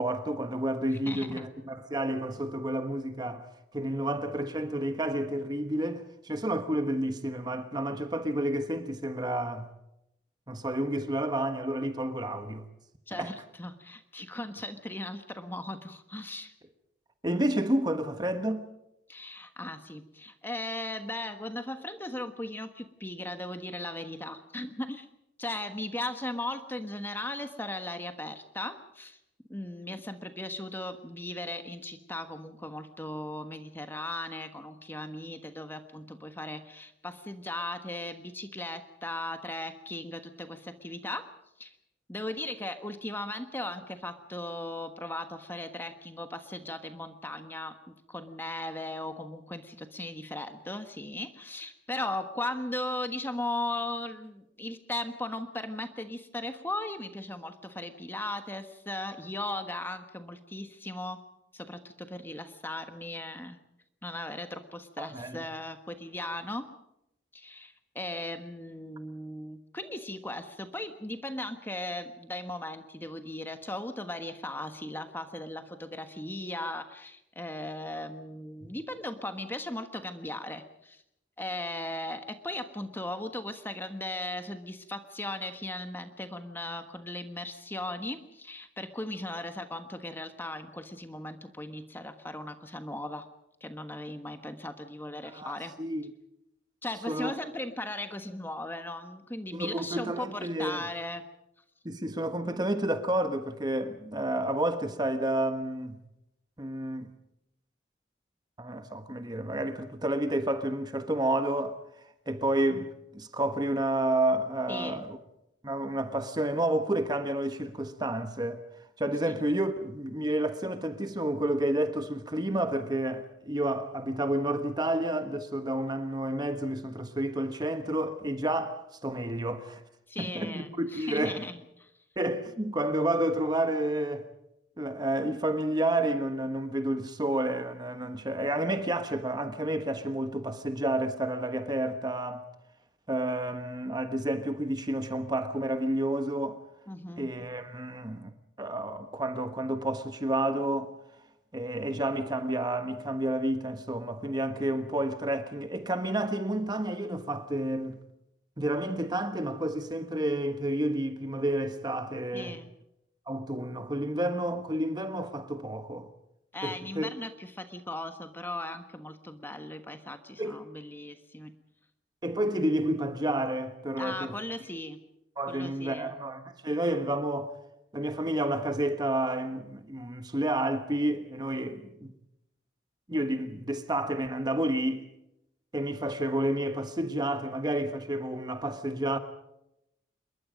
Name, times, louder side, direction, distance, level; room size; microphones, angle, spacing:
voice 1, 0.0-3.5 3.7-9.7 10.5-12.6 13.2-13.3 17.2-18.7 65.0-65.4 95.3-96.1 97.1-97.3 99.5-100.8 101.8-106.0 106.6-107.1 108.6-111.8 112.3-115.2 115.6-118.6 119.0-129.8 130.2-131.4 132.2-134.3 134.8-142.4 143.1-146.6 147.2-148.3 148.6-150.9 151.5-158.0 158.6-162.6 163.3-166.1 166.6-167.1 170.4-170.6 172.2-174.3 175.4-177.5 177.9-182.1 183.1-185.1 185.7-189.2, right 1 dB, 20° right, 1.3 m, -30 dB
voice 2, 1.1-1.5 13.1-16.5 19.1-25.1 25.4-29.2 29.5-41.3 41.6-41.8 42.1-61.2 61.5-63.6 64.0-66.7 67.3-81.0 81.4-93.3 93.6-95.7 96.8-101.3 114.7-115.0 119.3-119.4 130.1-131.9 146.9-147.3 162.3-162.7 166.5-171.5 174.0-175.0 175.5-176.1, left 1 dB, 10° left, 1.3 m, -37 dB
27.0 x 22.5 x 5.2 m
head